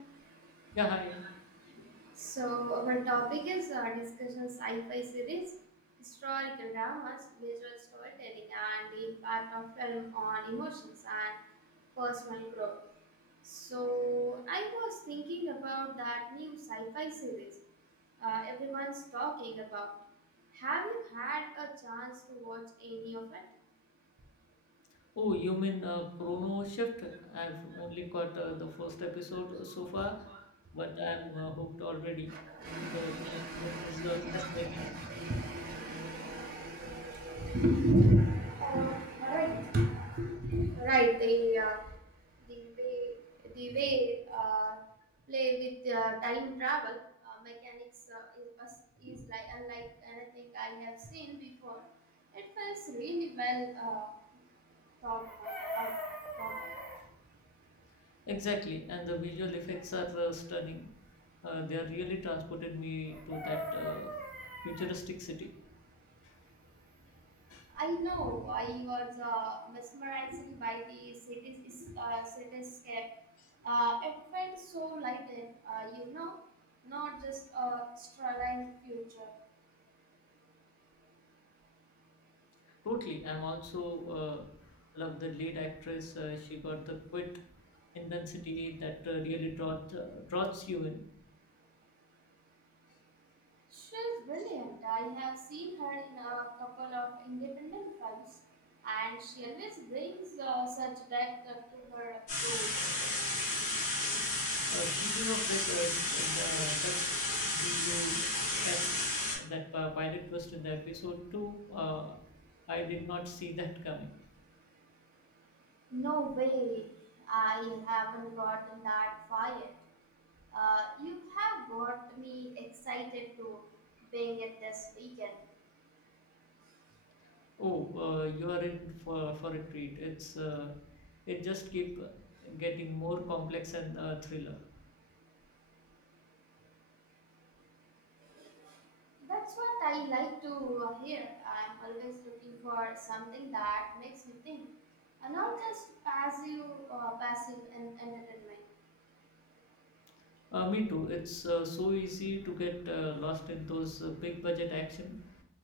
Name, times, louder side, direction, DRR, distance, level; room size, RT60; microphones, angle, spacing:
voice 1, 0.7-1.2 1.8-2.0 25.2-30.1 30.7-32.3 32.8-33.1 33.5-34.8 58.3-60.9 61.4-64.1 64.6-65.5 67.5-67.6 82.8-84.4 84.9-87.3 87.9-91.0 104.7-106.9 107.4-108.1 108.6-109.1 109.4-112.1 112.7-114.1 127.6-130.7 131.3-132.1 132.4-134.5 150.5-155.1, left 2 dB, 75° left, 5 dB, 0.5 m, -37 dB
voice 2, 2.4-5.4 6.2-7.2 7.4-10.7 11.1-11.3 12.0-12.7 13.7-17.5 18.2-19.9 20.6-23.2 32.3-41.8 42.5-43.1 43.6-44.8 45.3-46.9 47.3-47.4 47.6-47.8 48.1-48.5 49.1-50.2 50.5-51.4 51.6-51.8 52.6-54.1 55.0-55.9 56.4-56.5 67.8-71.5 72.0-73.0 73.6-76.3 76.9-77.8 78.2-79.3 93.9-98.1 98.8-101.5 101.9-102.1 102.4-102.7 115.9-116.8 117.3-119.7 120.5-122.5 122.9-123.6 124.1-124.7 125.2-125.3 139.3-142.1 142.6-144.1 144.5-144.6 145.2-145.7 146.1-148.1 148.4-148.6, right 2 dB, 40° right, 1 dB, 0.4 m, -35 dB
Chicken rooster, 55.2-57.0 63.1-64.9 67.1-67.2 67.5-67.7, equal, 5° left, 0.6 m, -40 dB
sound 1, 102.3-109.4, left 2 dB, 35° left, 0.9 m, -33 dB
3.3 x 2.3 x 2.9 m, 0.71 s
head